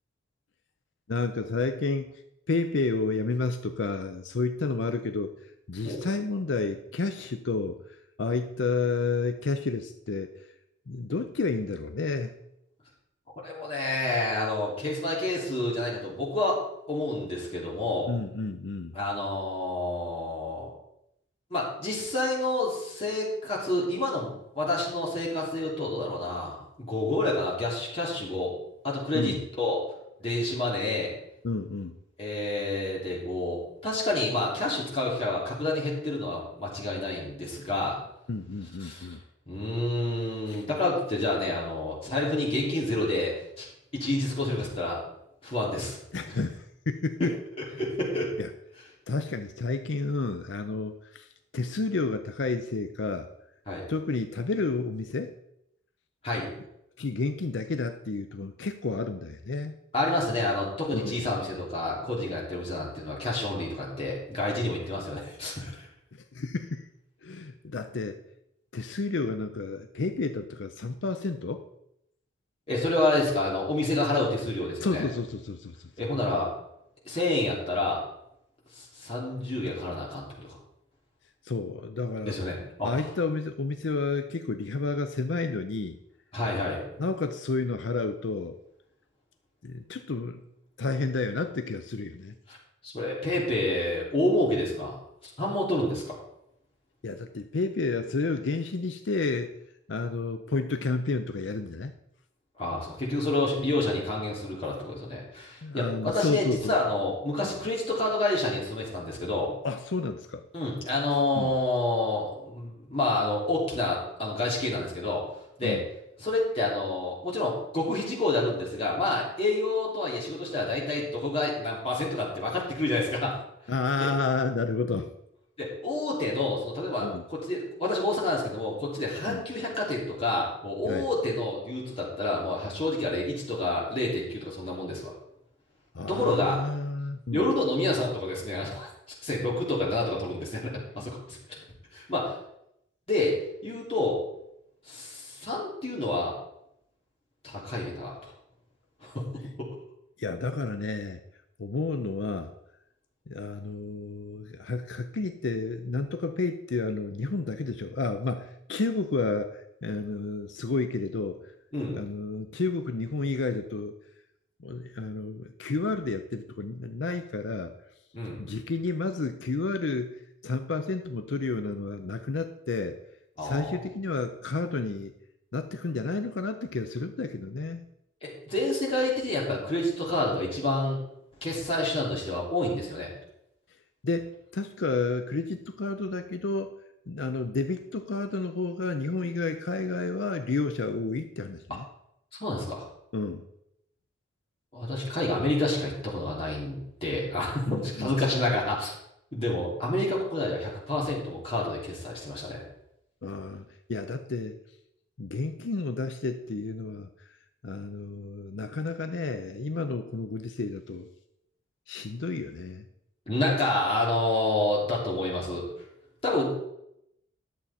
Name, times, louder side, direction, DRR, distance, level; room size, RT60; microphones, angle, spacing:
voice 1, 1.1-2.1 2.5-5.3 5.7-7.8 8.2-10.3 10.9-12.4 18.1-18.9 29.1-29.4 31.4-32.0 38.3-39.2 40.5-40.6 46.1-47.4 48.4-48.5 49.1-51.3 51.5-53.3 53.9-55.3 57.0-59.8 60.9-61.3 66.1-66.9 67.2-68.2 68.7-71.6 74.8-75.8 81.4-82.4 82.8-86.0 87.0-88.6 89.6-90.4 90.8-92.3 97.0-99.5 99.9-101.9 105.6-106.8 109.6-110.4 111.4-111.5 115.6-115.8 123.7-125.1 127.0-127.2 129.3-129.4 130.9-131.0 135.9-137.4 150.2-151.2 151.6-152.5 153.3-161.4 161.9-163.9 164.6-167.7 168.4-173.0 173.4-175.1 175.5-177.8 184.0-186.7 187.1-191.8 193.1-193.5 197.7-198.2 203.2-204.6 205.2-207.1 207.6-211.1 211.9-212.8, left 3 dB, 70° left, 8 dB, 0.6 m, -31 dB
voice 2, 13.4-16.6 16.9-18.1 18.9-20.7 21.5-28.5 28.8-29.8 30.2-31.1 32.2-38.0 38.8-39.1 39.5-43.7 43.9-45.0 45.4-46.0 46.3-46.4 47.8-48.3 53.7-53.8 56.2-56.5 59.9-65.9 72.7-75.0 76.0-76.5 77.0-78.0 78.7-80.3 82.3-82.9 86.3-86.8 92.5-92.6 92.8-95.0 95.4-96.2 102.6-109.5 110.5-115.2 115.6-115.8 116.2-123.3 124.0-124.1 125.6-135.1 136.1-136.6 137.3-138.9 139.2-141.6 141.9-142.4 143.1-144.2 144.8-146.3 147.4-148.3 149.0-149.1 149.6-149.7 161.7-162.0 168.1-168.4 173.4-173.8 178.2-181.0 181.4-183.1 192.4-192.8 194.7-198.9 199.3-202.6 213.3-215.6 216.2-216.5, left 2 dB, 30° left, -4 dB, 3.0 m, -29 dB
11.5 x 7.3 x 4.2 m, 0.79 s
head